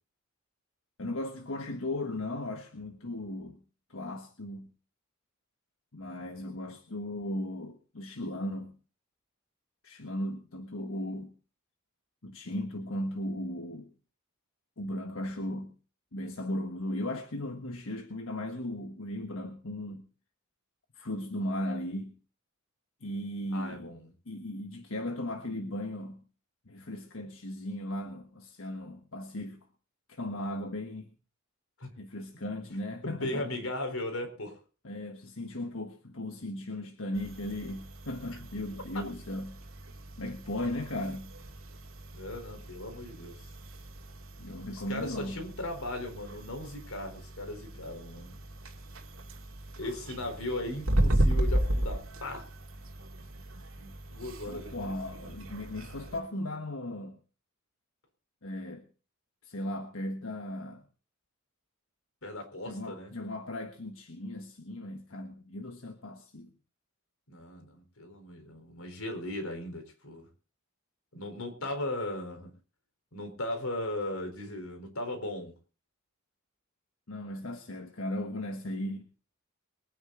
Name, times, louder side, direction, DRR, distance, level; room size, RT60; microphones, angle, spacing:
voice 1, 1.0-3.6 3.9-4.7 5.9-8.7 9.8-11.3 12.2-13.9 14.8-15.7 16.1-20.1 20.9-22.2 23.0-23.9 24.2-26.2 26.7-29.6 30.1-31.1 32.0-33.6 34.8-39.6 40.2-41.3 44.4-45.4 54.4-57.2 58.4-58.9 59.4-60.8 62.6-66.5 77.1-79.1, left 1 dB, 70° left, 6 dB, 1.4 m, -37 dB
voice 2, 23.5-24.0 31.8-31.9 32.3-32.5 33.0-34.6 42.1-43.5 44.7-48.4 49.8-52.4 53.8-54.9 62.2-63.1 67.3-70.3 71.1-72.5 73.1-75.5, left 1 dB, 90° left, 6 dB, 4.2 m, -37 dB
sound 1, 37.1-56.2, right 1 dB, 70° right, 2.7 m, -35 dB
23.0 x 9.6 x 3.9 m, 0.36 s
head